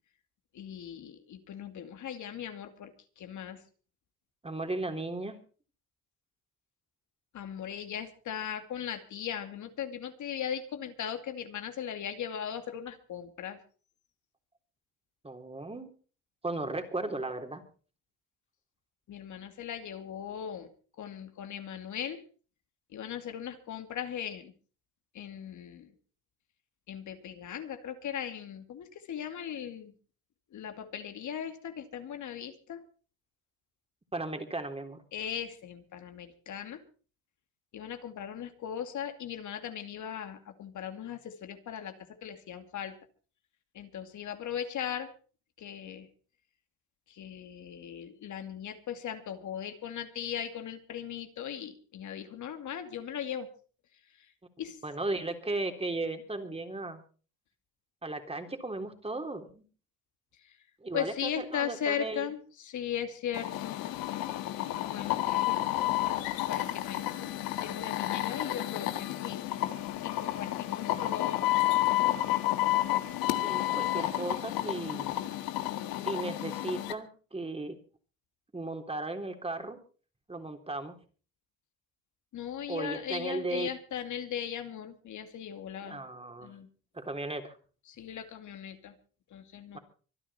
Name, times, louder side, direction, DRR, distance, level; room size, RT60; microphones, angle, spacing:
voice 1, 0.5-3.6 7.3-13.6 19.1-20.7 21.0-22.2 22.9-24.5 25.1-25.9 26.9-29.9 30.5-32.8 35.1-36.8 37.7-42.0 42.2-42.9 43.7-45.1 45.6-46.1 47.1-53.5 54.6-54.8 60.4-60.6 60.9-63.8 64.8-69.4 70.0-71.5 82.3-86.0 86.4-86.7 87.9-88.9 89.3-89.8, left 9 dB, 60° left, 8 dB, 2.4 m, -38 dB
voice 2, 4.4-5.4 15.2-15.9 16.4-17.6 34.1-35.0 54.8-57.0 58.0-59.6 60.8-62.3 73.4-75.2 76.0-77.8 78.5-79.8 80.3-81.0 82.7-83.7 85.8-86.5 86.9-87.6, right 2 dB, 15° right, 6 dB, 3.7 m, -36 dB
sound 1, 63.3-76.9, left 15 dB, 80° left, 1.7 m, -31 dB
25.0 x 10.0 x 4.4 m, 0.40 s
supercardioid pair, 75°, 34 cm